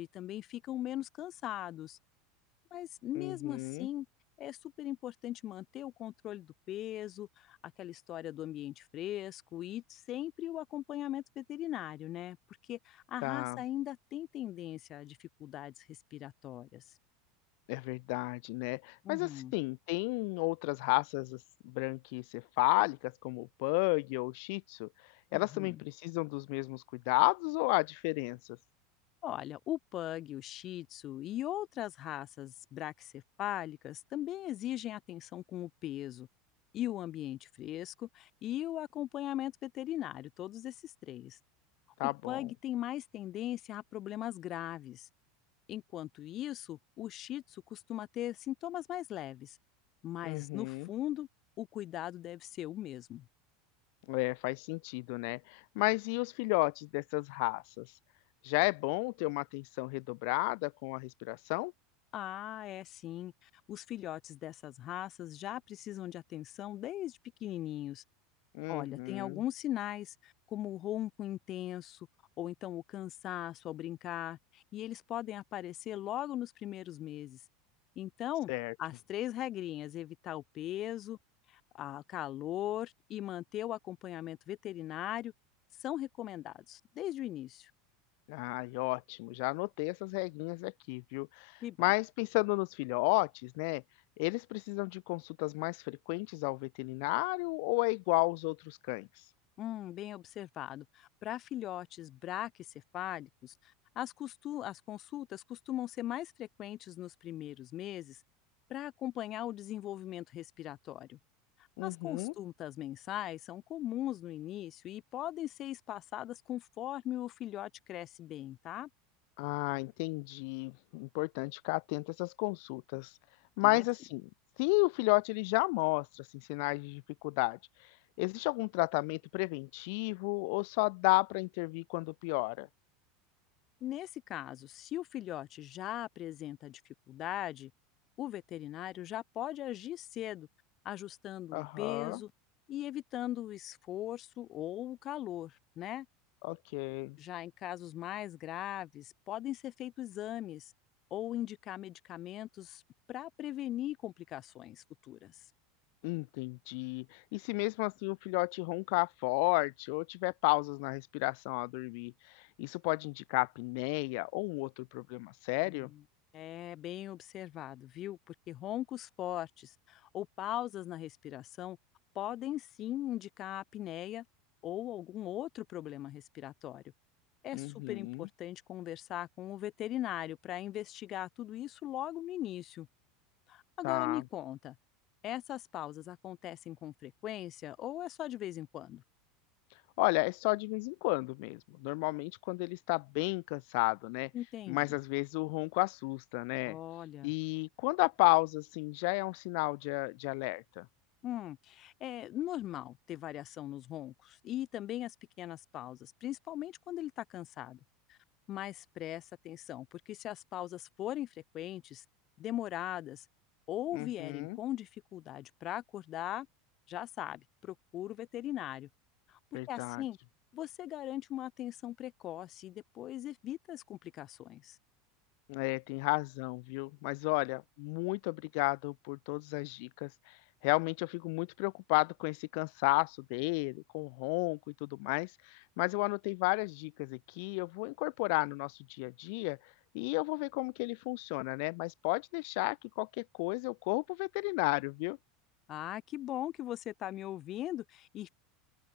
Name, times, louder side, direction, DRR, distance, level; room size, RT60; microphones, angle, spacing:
voice 1, 0.0-2.0 2.7-4.1 4.4-12.4 12.7-16.8 19.0-19.5 25.3-25.8 29.2-36.3 36.7-41.4 42.3-45.1 45.7-49.6 50.0-51.3 51.6-53.3 62.1-68.0 68.7-72.1 72.4-77.4 78.0-78.5 78.8-81.2 81.5-85.3 85.8-87.7 91.6-91.8 99.6-102.7 102.9-108.2 108.7-111.2 111.8-118.9 123.6-123.8 133.8-136.8 137.1-137.7 138.2-140.5 140.9-142.3 142.7-146.1 147.2-150.7 151.1-152.8 153.1-155.4 165.7-166.0 166.3-171.8 172.2-174.2 174.6-176.8 177.4-182.9 183.5-184.8 185.2-189.0 194.3-195.0 196.7-197.3 201.2-207.8 208.1-208.2 208.5-212.0 212.4-213.3 213.7-216.5 216.9-218.9 219.3-220.2 220.5-224.8 245.7-248.3, left 13 dB, 45° left, 1.8 m, -40 dB
voice 2, 3.2-3.9 13.2-13.6 17.7-28.6 42.0-42.4 50.2-50.9 54.1-58.0 58.4-61.7 68.5-69.4 78.5-78.7 88.3-93.8 94.2-99.3 111.8-112.3 119.4-123.2 123.6-124.3 124.6-132.7 141.5-142.2 146.4-147.2 156.0-165.9 177.5-178.3 183.8-184.2 189.7-194.3 194.7-196.8 197.2-200.9 213.9-214.6 219.5-220.0 225.5-245.2, left 31 dB, 65° left, 0.4 m, -33 dB
open air
hypercardioid pair, 100°, 0 cm